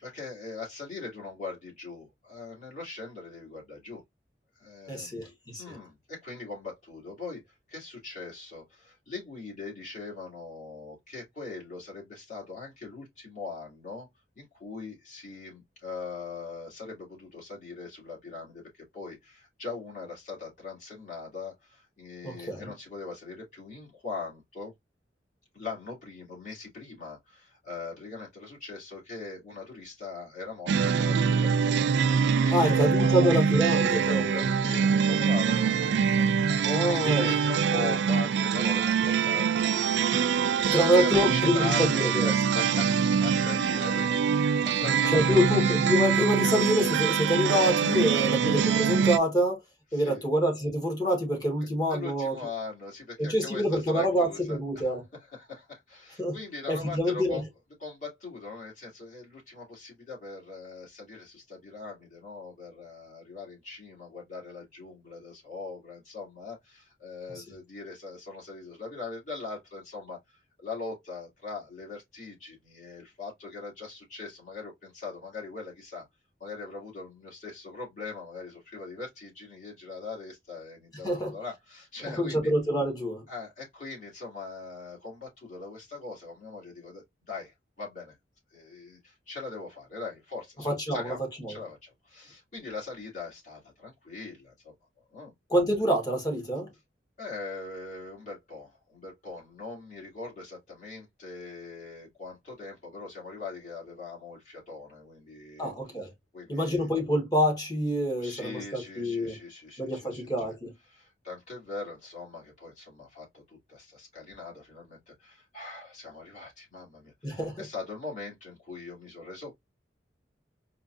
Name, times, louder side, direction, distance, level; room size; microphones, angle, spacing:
voice 1, 0.0-4.0 4.6-5.2 5.6-14.1 14.4-24.7 25.5-31.7 32.4-33.3 33.6-45.5 48.1-48.4 49.9-50.3 51.6-57.4 57.8-76.0 76.4-82.5 83.3-88.2 88.5-91.2 91.5-94.7 95.1-95.3 97.2-105.7 106.3-106.9 108.2-110.3 110.9-119.5, left 4 dB, 45° left, 2.3 m, -41 dB
voice 2, 4.9-5.8 22.2-22.7 32.5-34.2 36.6-37.4 40.6-42.3 45.1-49.6 49.9-52.4 53.2-55.0 56.2-56.3 56.7-57.4 81.0-81.3 82.2-83.2 90.6-91.1 91.4-91.6 95.5-96.7 105.6-106.1 106.5-109.4 109.8-110.7 117.2-117.6, equal, 20° left, 1.3 m, -26 dB
sound 1, 30.7-49.2, right 6 dB, 70° right, 0.3 m, -24 dB
4.3 x 2.4 x 2.5 m
head